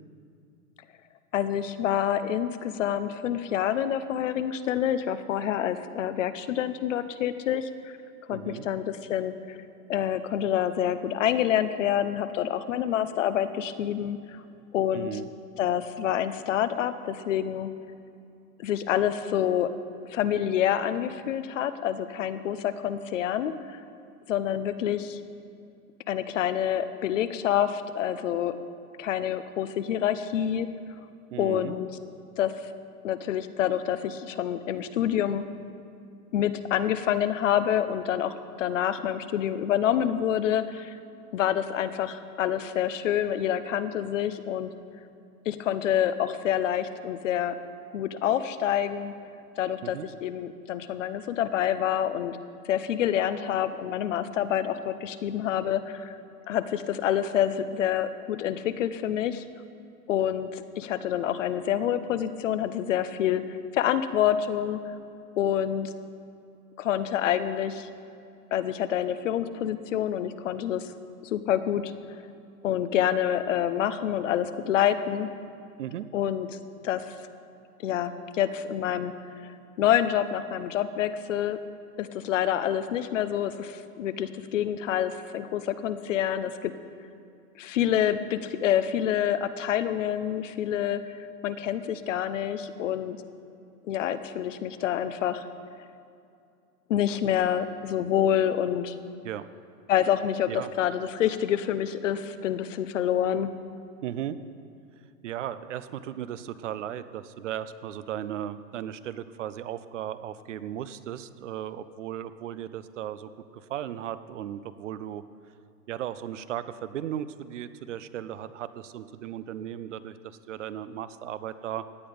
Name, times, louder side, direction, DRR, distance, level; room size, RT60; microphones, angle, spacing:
voice 1, 1.3-7.9 8.3-9.6 9.9-14.4 14.7-15.2 15.6-17.7 18.6-19.7 20.1-23.8 24.3-25.2 26.1-28.6 29.0-30.7 31.4-31.9 32.4-32.5 33.0-35.5 36.3-41.0 41.3-44.7 45.4-47.6 47.9-49.1 49.6-52.4 52.6-56.2 56.5-59.4 60.1-64.8 65.4-65.9 66.8-67.9 68.5-70.9 71.2-71.9 72.6-75.3 76.1-76.5 76.8-77.1 77.8-79.1 79.4-81.6 82.0-86.7 87.6-93.2 93.9-95.5 96.9-99.0 99.9-103.5, left 10 dB, 50° left, 12 dB, 0.8 m, -27 dB
voice 2, 8.3-8.7 14.9-15.3 31.3-31.8 49.8-50.1 75.8-76.1 99.2-99.5 100.5-100.7 104.0-104.4 105.2-115.2 115.9-121.8, right 10 dB, 50° right, 13 dB, 0.6 m, -36 dB
17.0 x 9.8 x 5.1 m, 2.5 s
hypercardioid pair, 145°, 47 cm